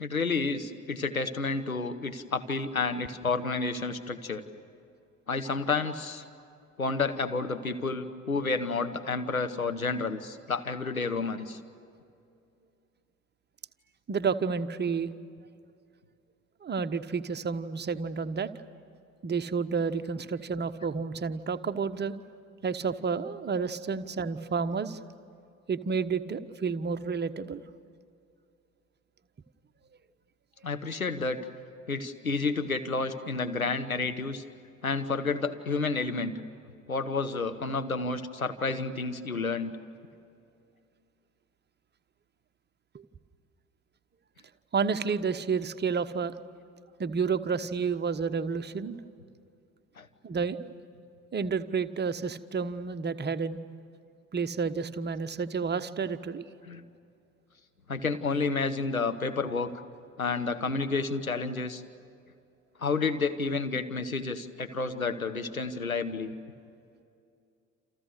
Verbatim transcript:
It really is. It's a testament to its appeal and its organizational structure. I sometimes wonder about the people who were not the emperors or generals, the everyday Romans. The documentary uh, did feature some segment on that. They showed the reconstruction of uh, homes and talk about the lives of uh, artisans and farmers. It made it feel more relatable. I appreciate that it's easy to get lost in the grand narratives and forget the human element. What was uh, one of the most surprising things you learned? Honestly, the sheer scale of uh, the bureaucracy was a revolution. The interpret uh, system that had in place uh, just to manage such a vast territory. I can only imagine the paperwork and the communication challenges. How did they even get messages across that uh, distance reliably?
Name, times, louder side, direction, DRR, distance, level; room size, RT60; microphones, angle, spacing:
voice 1, 0.0-4.4 5.3-6.2 6.8-11.6 30.6-31.4 31.9-34.4 34.8-36.3 36.9-39.7 50.0-50.1 56.7-56.8 57.9-59.7 60.2-61.8 62.8-66.3, left 4 dB, 90° left, 7 dB, 1.1 m, -30 dB
voice 2, 14.1-15.1 16.6-18.5 19.2-22.1 22.6-25.0 25.7-27.6 42.9-43.1 44.7-46.3 47.0-49.0 50.2-50.7 51.3-53.6 54.3-56.4, right 5 dB, 25° right, 9 dB, 1.2 m, -30 dB
29.0 x 28.0 x 6.7 m, 2.5 s
figure-of-eight pair, 60°, 41 cm